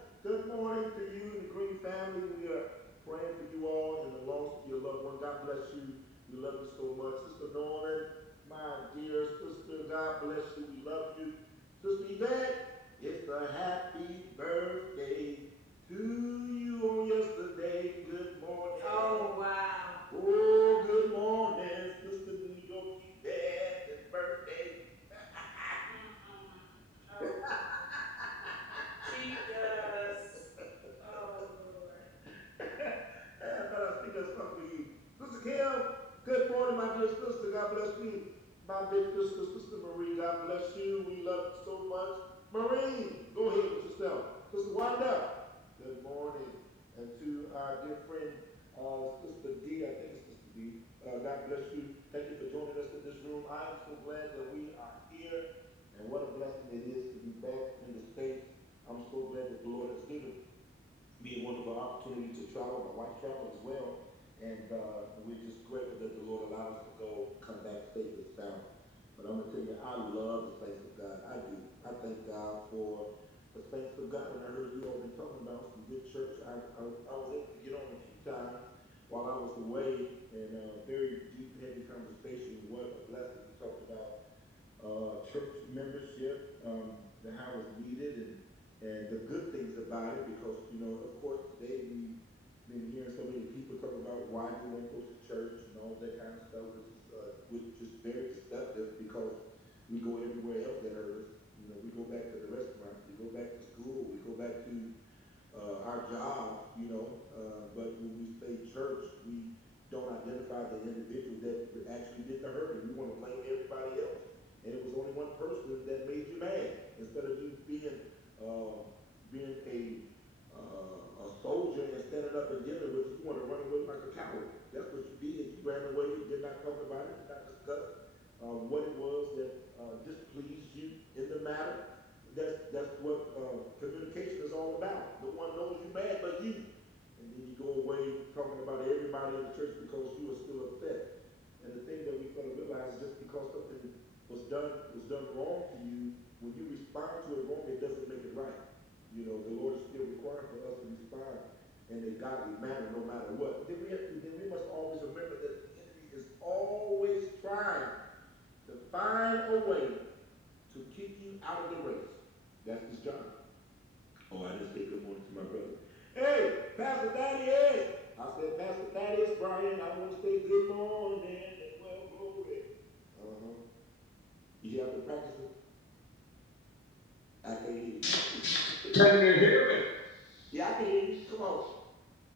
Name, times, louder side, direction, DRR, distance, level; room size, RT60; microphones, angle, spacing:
voice 1, 0.2-2.6 3.1-5.9 6.3-7.1 7.4-8.0 8.4-11.3 11.8-12.5 13.0-15.4 15.9-19.4 20.1-24.7 25.1-25.7 27.2-29.4 32.2-34.9 35.2-35.8 36.2-38.2 38.6-42.1 42.5-44.2 44.5-45.2 45.8-46.5 46.9-48.4 48.7-50.1 50.5-50.7 51.0-55.4 55.9-58.4 58.8-60.3 61.2-63.9 64.4-68.6 69.2-73.0 73.7-78.6 79.1-84.1 84.8-88.3 88.8-92.1 92.7-95.0 95.3-96.8 97.1-97.6 98.0-99.3 99.9-101.2 101.6-103.5 103.8-104.9 105.5-109.5 109.9-114.2 114.6-118.0 118.4-118.8 119.2-120.0 120.5-124.5 124.7-127.4 127.6-127.8 128.4-129.5 129.7-131.8 132.3-136.6 137.2-141.0 141.6-143.9 144.3-148.6 149.1-151.4 151.9-155.5 156.0-157.2 157.4-157.9 158.7-160.0 160.7-162.0 162.6-163.3 164.3-166.5 166.8-167.8 168.2-172.6 173.1-173.6 174.6-175.5 177.4-178.9 179.4-179.5 180.5-181.6, equal, 5° left, -7 dB, 0.6 m, -38 dB
voice 2, 18.8-20.0 25.9-26.6 27.1-27.5 29.1-30.1 31.0-32.0, right 1 dB, 20° right, -7 dB, 0.9 m, -38 dB
voice 3, 178.0-178.6 178.9-179.8, left 2 dB, 75° left, -3 dB, 0.7 m, -24 dB
3.0 x 2.9 x 2.7 m, 0.98 s
head